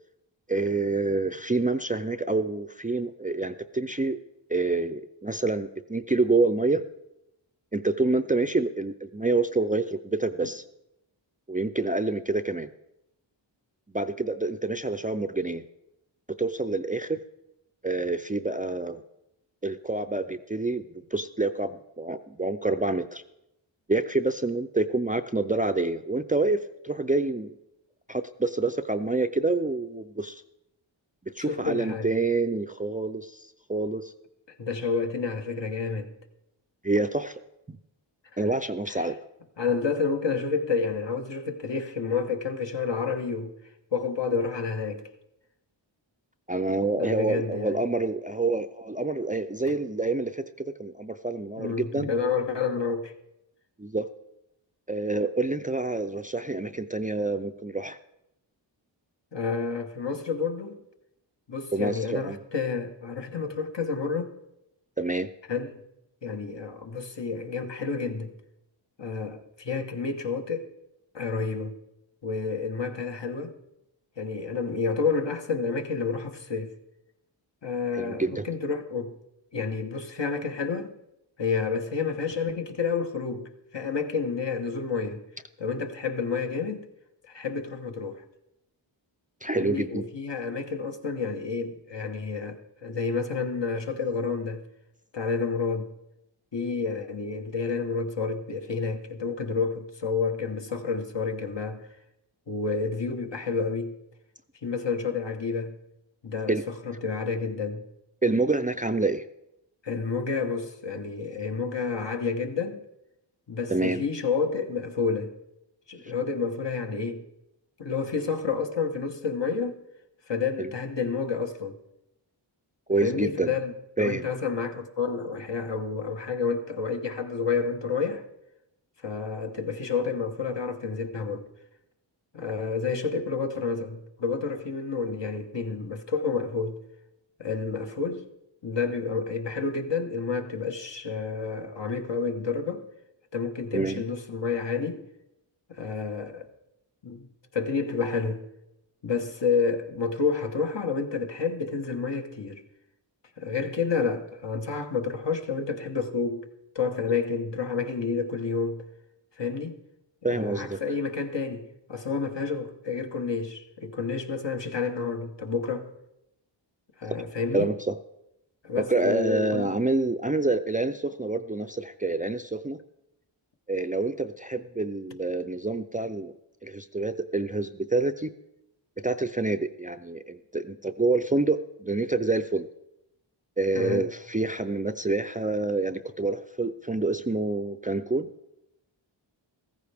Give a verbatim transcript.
آآ في ممشى هناك أو في م يعني أنت بتمشي آآ مثلًا اتنين كيلو جوّه المَيّة، أنت طول ما أنت ماشي ال ال المَيّة واصلة لغاية ركبتك بس، ويمكن أقل من كده كمان. بعد كده د أنت ماشي على شعاب مرجانية، بتوصل للآخر آآ في بقى القاع بقى بيبتدي، بتبُص تلاقي قاع بع بعمق أربعة متر، يكفي بس إن أنت يكون معاك نضارة عادية، وأنت واقف تروح جاي حاطط بس راسك على المَيّة كده وتبُص، بتشوف تشوف كل عالم حاجة. تاني خالص، خالص. أنت شوّقتني على فكرة جامد. هي تحفة، أنا باعشق مرسى علم. أنا دلوقتي أنا ممكن أشوف الت يعني عاوز أشوف التاريخ موافق كام في شهر عربي و وآخد بعضي وأروح على هناك. أنا هو يعني هو ال بجد هو يعني. القمر ال هو هو القمر الأ زي الأيام اللي فاتت كده، كان القمر فعلًا منوّر إمم، كان جدًا. عمل فعلًا منوّر. بالضبط. آآ قُل لي أنت بقى، رشّح لي أماكن تانية ممكن نروحها. آآ في مصر برضه، في بُص يعني مصر أنا آه. رُحت رُحت مطروح كذا مرّة. تمام. حلو، يعني آآ بُص هي جم حلوة جدًا. آآ فيها كمية شواطئ آآ رهيبة، والمَيّة بتاعتها حلوة، يعني أنا م يعتبر من أحسن الأماكن اللي باروحها في الصيف. حلو آآ جدًا. ممكن تروح و يعني بُص فيها أماكن حلوة، هي بس هي ما فيهاش أماكن كتيرة أوي للخروج، فيها أماكن إن هي نزول مَيّة، لو أنت بتحب المَيّة جامد هتحب تروح مطروح. حلو فاهمني؟ جدًا. وفيها أماكن أصلًا يعني إيه، يعني زي مثلًا شاطئ الغرام ده بتاع ليلى مراد، في يعني اللي هي ليلى مراد صورت بيبقى في هناك، أنت ممكن تروح وتتصور جنب الصخرة اللي اتصورت جنبها، والفيو بيبقى حلو أوي. في مثلًا شاطئ عجيبة، ده ال الصخرة بتبقى عالية جدًا. الموجة هناك عاملة إيه؟ الموجة بُص يعني هي موجة عالية جدًا، بس تمام. في شواطئ مقفولة. ش شواطئ مقفولة يعني إيه؟ اللي هو في صخرة أصلًا في نُص المَيّة، فده حلو. بتهدّي الموجة أصلًا. كويس فاهمني؟ جدًا. فده لو أنت فاهم. مثلًا معاك أطفال أو أحياء أو أو حاجة وأنت أو أي حد صغير وأنت رايح، فتبقى في شواطئ مقفولة تعرف تنزلها برضه. آآ زي شاطئ كليوباترا مثلًا، كليوباترا في منه يعني اتنين مفتوح ومقفول. المقفول ده بيبقى يبقى حلو جدًا، المَيّة ما بتبقاش عميقة أوي للدرجة، أنت ممكن تمشي تمام. لنُص المَيّة عادي. آآ فالدنيا بتبقى حلوة. بس آه، مطروح هتروحها لو أنت بتحب تنزل مَيّة كتير. غير كده لأ، أنصحك ما تروحهاش لو أنت بتحب الخروج، تقعد في أماكن، تروح أماكن جديدة كل يوم. فاهمني؟ فاهم آه، عكس أي قصدك. مكان تاني، أصل هو ما فيهاش غ- غير كورنيش، الكورنيش مثلا مشيت عليه النهاردة، طب بكرة. آه، صح، كلامك فاهمني؟ صح. فك بس آآ وكل. عامل عامل زي العين السخنة برضه، نفس الحكاية. العين السخنة آآ لو أنت بتحب ال النظام بتاع ال الhospita الhospitality بتاعة الفنادق، يعني أنت أنت جوّه الفندق دنيتك زي الفل. آآ تمام. في حمامات سباحة، يعني كنت باروح ف فندق اسمه كانكون.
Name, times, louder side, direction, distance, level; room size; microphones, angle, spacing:
voice 1, 0.5-4.2 4.5-6.9 7.7-10.6 11.5-12.7 13.9-15.6 16.4-17.2 17.8-19.0 19.6-23.2 23.9-27.5 28.1-30.4 31.3-34.1 36.8-37.3 37.7-37.8 38.4-39.2 46.5-50.4 50.8-52.1 53.8-54.1 54.9-58.0 61.7-62.4 65.0-65.3 77.9-78.5 89.4-90.1 106.5-106.6 108.2-109.2 113.7-114.0 120.6-120.7 122.9-123.5 124.0-124.3 143.7-144.0 160.2-160.8 167.5-168.0 168.8-172.8 173.7-176.3 176.6-178.3 179.0-182.7 183.6-188.3, right 3 dB, 20° right, 0.4 m, -27 dB
voice 2, 31.4-32.1 34.6-36.1 38.9-39.1 39.6-43.5 43.9-45.1 47.0-47.8 51.6-53.1 59.3-60.8 61.5-64.3 65.5-65.8 66.2-68.3 69.0-70.7 71.1-71.8 72.2-73.5 74.2-76.7 77.6-79.1 79.5-80.9 81.4-85.2 85.6-86.8 87.2-88.2 89.5-94.6 95.1-95.9 96.5-101.9 102.5-103.9 104.6-105.8 106.2-107.8 109.8-112.8 113.5-115.3 115.9-117.2 117.8-119.8 120.3-121.8 123.0-123.7 124.0-128.3 129.0-131.5 132.3-136.8 137.4-138.2 138.6-142.9 143.3-145.0 145.7-146.5 147.0-147.3 147.5-148.4 149.0-152.6 153.4-156.5 156.7-158.8 159.4-159.8 160.3-165.9 167.0-167.7 168.6-169.7 183.7-184.1, left 5 dB, 65° left, 1.3 m, -29 dB
15.0 x 14.5 x 3.5 m
wide cardioid pair, 75°, 46 cm